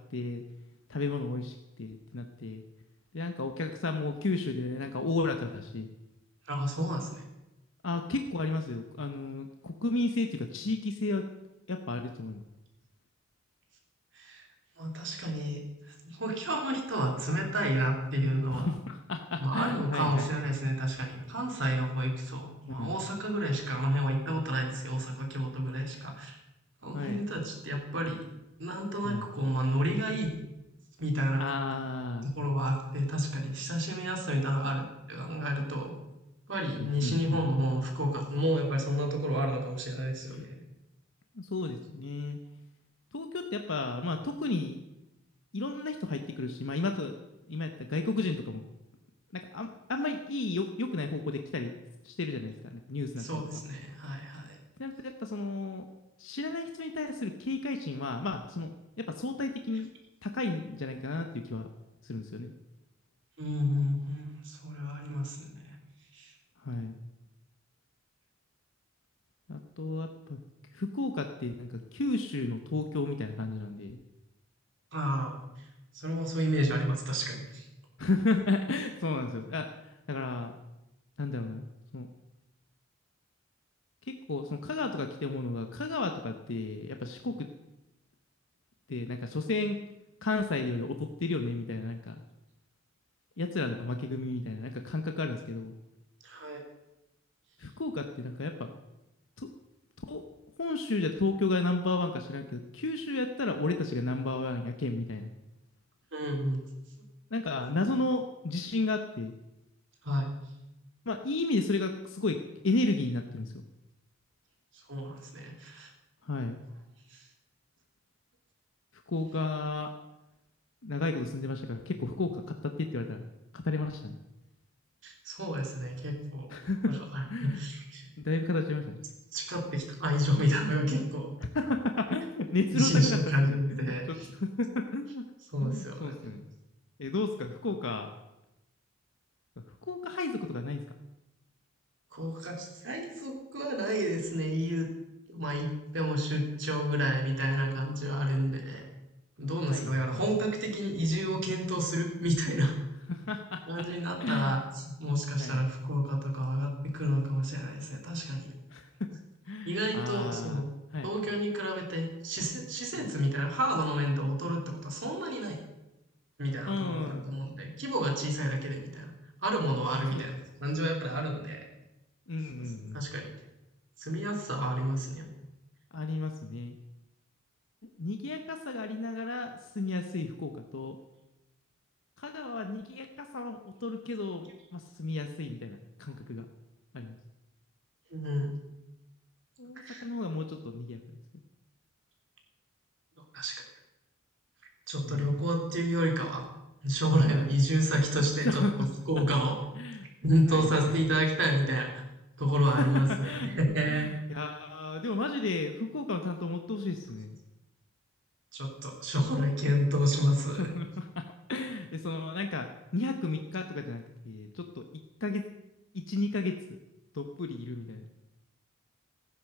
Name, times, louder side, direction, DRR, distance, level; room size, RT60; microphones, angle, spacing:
voice 1, 0.1-0.4 0.9-2.6 3.1-5.9 7.8-11.2 11.7-12.4 18.5-20.3 22.7-23.0 26.9-27.2 29.0-29.3 31.4-32.3 36.8-37.4 40.3-40.5 41.4-42.4 43.1-44.8 45.5-47.1 47.5-48.6 49.3-51.7 52.0-53.2 53.5-53.6 54.8-55.9 56.2-58.7 59.0-59.9 60.2-61.7 62.0-62.5 66.6-67.0 69.5-70.4 70.7-74.0 78.0-79.7 80.1-80.5 81.2-81.7 81.9-82.1 84.3-87.5 88.9-89.8 90.2-92.1 93.4-95.8 97.6-98.7 99.4-99.5 100.1-100.2 100.6-105.3 107.3-109.3 111.1-112.4 112.6-113.5 116.2-116.6 119.1-119.9 120.8-123.2 123.5-124.2 126.5-126.9 127.3-127.6 128.2-129.0 131.5-133.2 133.7-135.3 135.6-136.5 137.0-138.1 139.9-140.8 149.7-150.2 153.1-153.6 154.2-154.6 155.4-155.6 158.7-158.9 159.5-160.6 160.9-161.1 162.9-163.1 166.7-167.3 169.9-170.3 172.3-173.0 175.9-176.8 178.0-181.0 182.2-186.5 186.9-187.2 189.6-191.0 195.0-195.3 197.3-197.4 198.4-198.7 199.8-200.1 200.5-200.7 202.8-203.5 203.9-207.4 210.6-211.2 211.5-214.8 215.2-215.4 215.9-216.5 217.1-218.1, left 3 dB, 90° left, 6 dB, 1.0 m, -33 dB
voice 2, 6.5-7.2 14.1-14.5 14.8-15.6 15.9-18.7 19.4-26.4 26.8-28.2 28.6-30.3 31.0-31.5 32.3-35.9 36.5-40.5 53.2-54.5 63.4-65.7 66.1-66.3 74.9-75.4 75.9-77.6 96.2-96.6 106.1-106.6 110.0-110.3 114.9-115.9 117.1-117.2 125.0-126.5 126.9-128.1 129.3-131.3 132.7-134.3 135.5-136.4 142.1-144.9 145.3-148.8 149.4-152.7 153.7-158.5 159.6-160.7 161.0-165.6 166.4-169.1 169.4-170.3 170.6-171.6 172.6-172.7 172.9-173.3 174.0-175.3 188.1-188.5 189.8-190.0 193.3-193.6 194.9-196.4 196.8-198.6 199.1-199.5 200.2-202.0 202.4-204.1 208.5-210.7, equal, 70° right, 2 dB, 3.2 m, -30 dB
15.5 x 9.6 x 6.6 m, 0.94 s
head